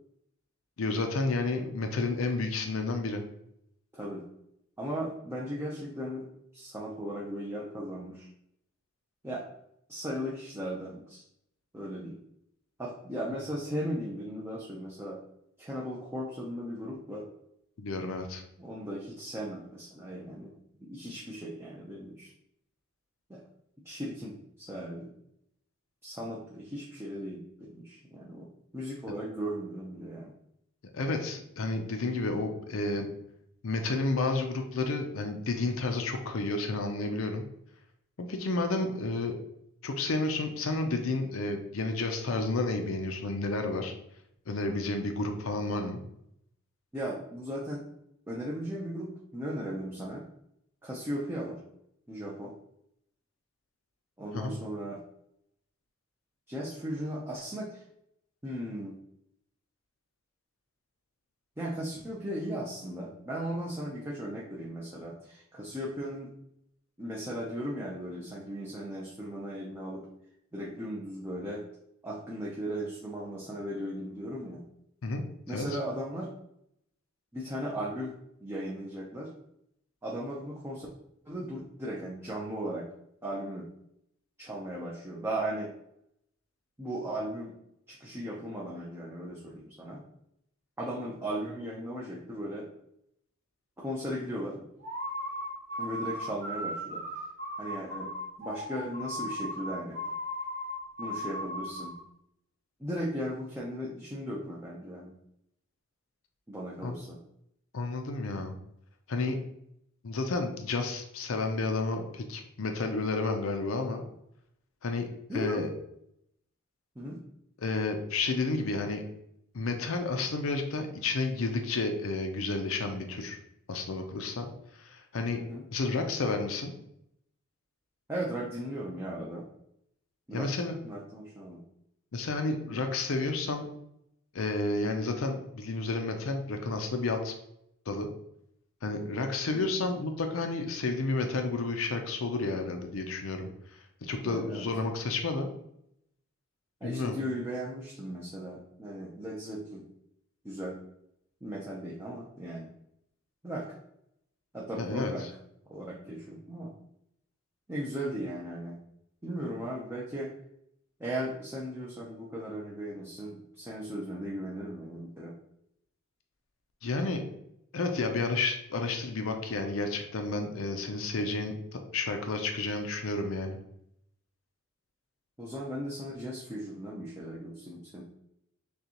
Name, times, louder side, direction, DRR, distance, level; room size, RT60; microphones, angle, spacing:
voice 1, 0.8-3.2 17.8-18.4 30.9-33.1 33.6-37.4 38.2-39.4 39.8-43.9 44.5-46.0 54.3-54.5 75.0-75.7 106.8-107.0 107.7-108.6 109.1-109.4 110.0-114.1 114.8-115.1 115.3-115.7 117.6-119.0 119.5-123.4 123.7-124.5 124.8-125.4 125.7-126.7 130.3-130.8 132.1-133.7 134.3-137.3 137.9-138.1 138.8-143.5 144.0-145.5 146.8-147.2 154.8-155.1 166.8-167.2 167.7-173.6, left 3 dB, 75° left, 5 dB, 0.6 m, -31 dB
voice 2, 4.8-6.3 6.5-8.3 9.2-9.5 9.9-11.2 11.7-12.2 12.8-15.2 15.6-17.3 18.6-20.5 20.8-22.3 23.3-23.4 23.8-25.1 26.0-28.5 28.7-30.3 46.9-47.8 48.3-50.2 50.8-51.6 52.1-52.5 54.2-55.0 56.5-57.8 58.4-59.0 61.6-66.3 67.0-70.1 70.5-71.6 72.0-74.6 75.5-76.3 77.3-78.1 78.4-79.3 80.0-80.9 81.3-82.8 83.2-83.7 84.4-85.7 86.8-87.5 87.9-90.0 90.8-92.7 93.8-94.7 95.8-97.0 97.6-98.1 98.4-100.0 101.0-101.9 102.8-105.1 106.5-107.2 115.3-115.7 117.0-117.2 125.4-125.6 128.1-129.4 130.3-130.5 130.8-131.6 139.5-139.7 144.2-144.7 146.8-149.8 150.4-150.8 151.4-152.7 153.4-153.7 154.5-155.2 155.7-156.7 157.7-158.8 159.2-160.3 161.0-165.3 175.4-178.0, equal, 10° right, -5 dB, 0.6 m, -37 dB
sound 1, 94.8-102.0, equal, 35° right, 1.4 m, -37 dB
6.4 x 2.4 x 2.9 m, 0.75 s
head